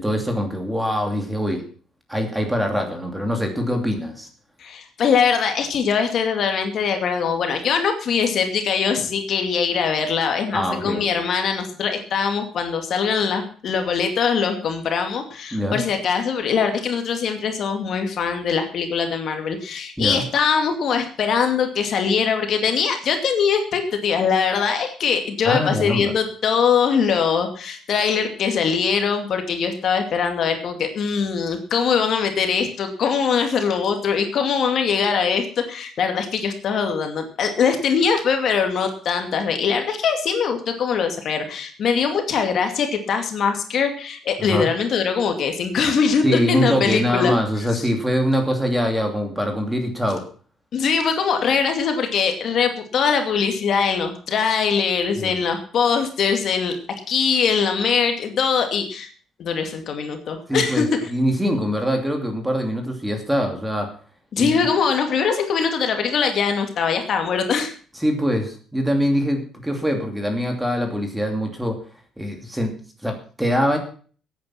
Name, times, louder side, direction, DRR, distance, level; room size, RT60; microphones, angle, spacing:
voice 1, 0.0-1.6 2.1-4.3 10.5-11.0 15.5-15.8 20.0-20.2 25.4-26.1 44.5-44.7 46.2-50.2 55.2-55.3 60.5-63.9 64.4-64.5 68.0-71.8 72.2-72.7 73.0-73.8, equal, 5° right, 4 dB, 2.8 m, -23 dB
voice 2, 4.6-47.3 50.7-56.8 57.1-59.1 59.4-61.1 64.3-67.7, left 6 dB, 50° left, 5 dB, 2.4 m, -22 dB
17.0 x 9.2 x 5.9 m, 0.42 s
cardioid pair, 160°, 0 cm